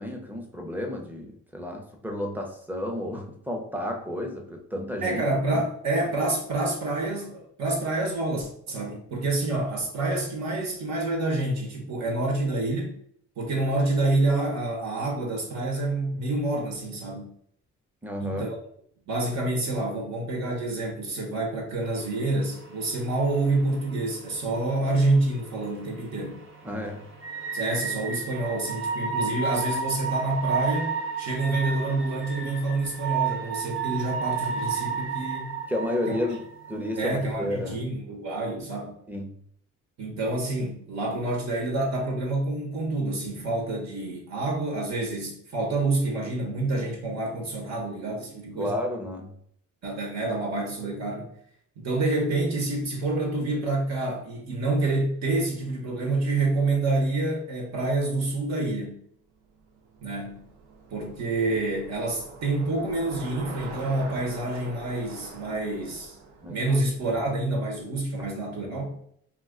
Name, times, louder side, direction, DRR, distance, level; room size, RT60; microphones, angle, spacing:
voice 1, 0.0-5.2 5.5-5.6 9.1-9.2 18.0-18.4 26.6-27.1 35.7-36.4 36.7-37.8 39.1-39.2 48.6-49.3 66.4-66.8 68.6-68.8, left 1 dB, 5° right, 2 dB, 0.6 m, -32 dB
voice 2, 5.0-13.0 13.4-17.3 18.2-18.6 19.1-26.5 27.5-35.5 36.1-36.2 37.0-38.9 40.0-48.7 49.8-51.3 51.8-59.0 60.0-60.5 60.9-66.2 66.5-69.1, right 2 dB, 65° right, 0 dB, 1.0 m, -28 dB
sound 1, 21.8-37.7, right 6 dB, 40° right, 0.9 m, -33 dB
Bicycle, 59.4-67.8, right 4 dB, 85° right, 0.6 m, -44 dB
2.4 x 2.2 x 3.6 m, 0.66 s
cardioid pair, 90°, 30 cm